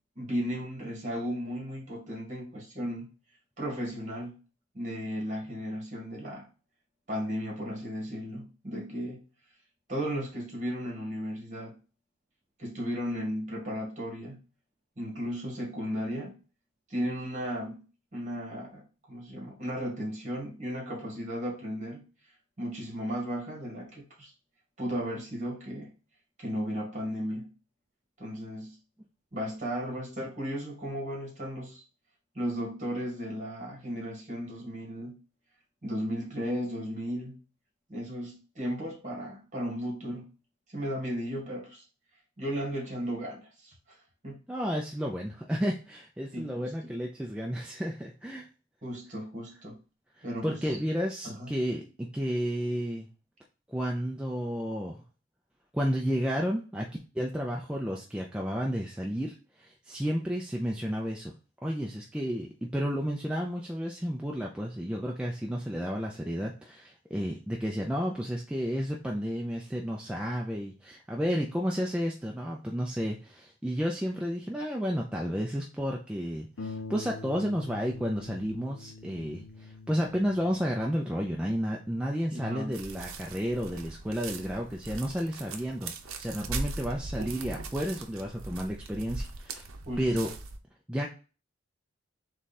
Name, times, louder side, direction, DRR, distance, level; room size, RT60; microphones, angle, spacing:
voice 1, 0.2-3.1 3.6-4.4 4.7-6.5 7.1-9.2 9.9-11.8 12.6-14.4 15.0-16.4 16.9-17.8 18.1-22.0 22.6-24.3 24.8-25.9 26.4-27.5 28.2-28.7 29.3-31.8 32.3-35.1 35.8-37.4 37.9-40.3 40.7-41.8 42.4-44.0 44.2-44.4 46.3-47.0 48.8-49.8 50.2-50.6 51.2-51.5 82.3-82.7 89.9-90.1, equal, 35° right, -1 dB, 1.8 m, -35 dB
voice 2, 44.5-48.5 50.2-53.1 53.7-55.0 55.7-56.9 57.1-61.3 61.6-85.9 86.2-89.6 90.0-90.3 90.9-91.1, equal, 5° right, -1 dB, 0.4 m, -32 dB
Harp, 76.6-85.7 86.6-86.7 87.2-87.3, left 3 dB, 85° left, 0.7 m, -46 dB
sound 1, 82.7-90.6, right 3 dB, 90° right, 0.6 m, -40 dB
3.6 x 3.2 x 4.1 m, 0.34 s
head